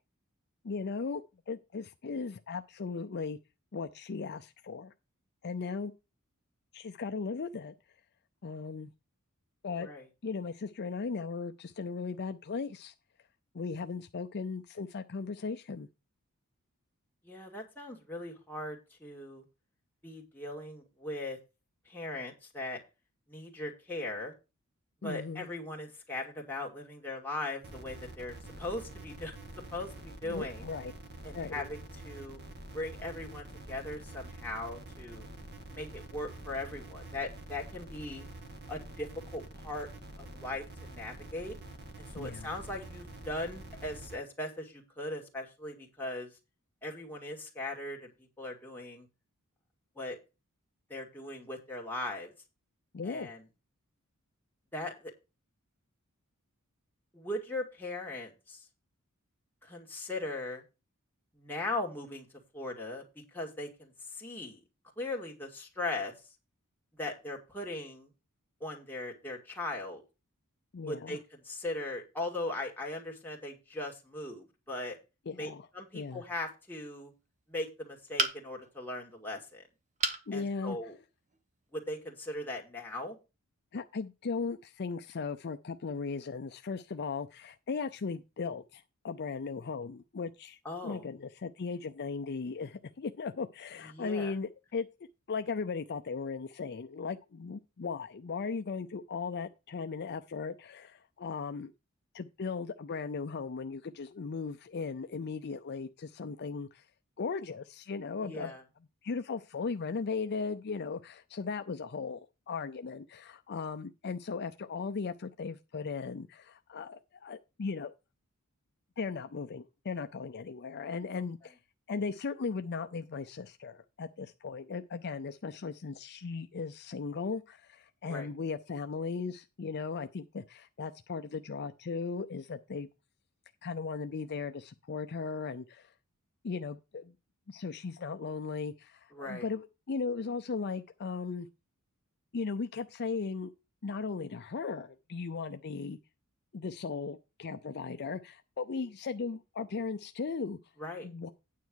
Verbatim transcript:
You know, th- this is absolutely what she asked for. And now she's got to live with it. Um, but, Right. you know, my sister and I now are just in a really bad place. We haven't spoken since that conversation. Yeah, that sounds really hard to be dealing with parents that need your care, but Hmm. everyone is scattered about living their lives the way that they're supposed to be do- supposed to be doing, Right, and right. having to bring everyone together somehow to make it work for everyone. That that can be a difficult part of life to navigate. And so it Yeah. sounds like you've done as as best as you could, especially because everyone is scattered and people are doing what they're doing with their lives. Yeah. And that th- would your parents consider now moving to Florida because they can see clearly the stress that they're putting on their their child? Would they Yeah. consider, although I I understand they just moved, but maybe Yeah. some people Yeah. have to make the mistake in order to learn the lesson. And Yeah. so would they consider that now? I I don't think so for a couple of reasons. First of all, they actually built a brand new home, which, my Oh, goodness, at the age of ninety, you know, I yeah. mean, it like everybody thought they were insane. Like, w- why? Why are you going through all that time and effort um, to build a brand new home when you could just move in immediately to something gorgeous, you know, a, a Yeah. beautiful, fully renovated, you know? So that was a whole argument. Um, and so after all the effort they've put in, uh, uh, you know, they're not moving. They're not going anywhere. And and Okay. and they certainly would not leave my sister at this point. A- Again, especially since she is single Right. and we have families, you know, I think that that's part of the draw too, is that they kind of want to be there to support her and, you know, so she's not lonely. But Right. it, you know, it was also like, um, you know, we kept saying not only to her, do you want to be the sole care provider, but we said to our parents too, Right.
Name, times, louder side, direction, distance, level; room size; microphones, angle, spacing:
voice 1, 0.6-3.4 3.7-4.9 5.4-5.9 6.7-7.7 8.4-8.9 9.6-9.9 10.2-12.9 13.5-15.9 25.0-25.5 30.2-30.9 31.3-31.7 42.2-42.5 52.9-53.3 70.7-71.2 75.3-75.7 75.9-76.2 80.3-80.8 83.7-94.9 95.3-101.7 102.1-106.9 107.2-108.5 109.0-117.9 119.0-121.6 121.9-132.9 133.6-135.9 136.4-137.1 137.5-141.5 142.3-143.5 143.8-146.0 146.5-150.6 151.0-151.3, left 5 dB, 50° left, 0.5 m, -37 dB
voice 2, 17.2-19.4 20.0-21.4 21.9-22.8 23.3-24.3 25.0-29.3 29.7-30.7 31.2-31.8 32.0-32.4 32.7-35.3 35.7-38.3 38.7-39.9 40.2-41.6 42.1-46.3 46.8-48.1 48.4-49.1 50.0-50.2 50.9-52.3 53.0-53.4 54.7-55.1 57.1-58.6 59.6-60.6 61.4-62.3 62.5-63.0 63.3-63.9 64.2-64.6 65.0-66.1 67.0-68.1 68.6-70.0 70.8-71.2 71.4-75.0 75.4-77.1 77.5-79.6 80.3-81.0 81.7-83.2 90.6-91.0 93.8-94.3 108.2-108.6 128.1-128.3 139.1-139.5 150.8-151.1, left 2 dB, 10° left, 2.3 m, -39 dB
sound 1, 27.6-44.2, right 1 dB, 50° right, 1.7 m, -47 dB
sound 2, 78.2-78.7 80.0-80.3 80.8-80.9 81.3-81.4, right 4 dB, 35° right, 1.1 m, -31 dB
9.4 x 4.5 x 6.3 m
head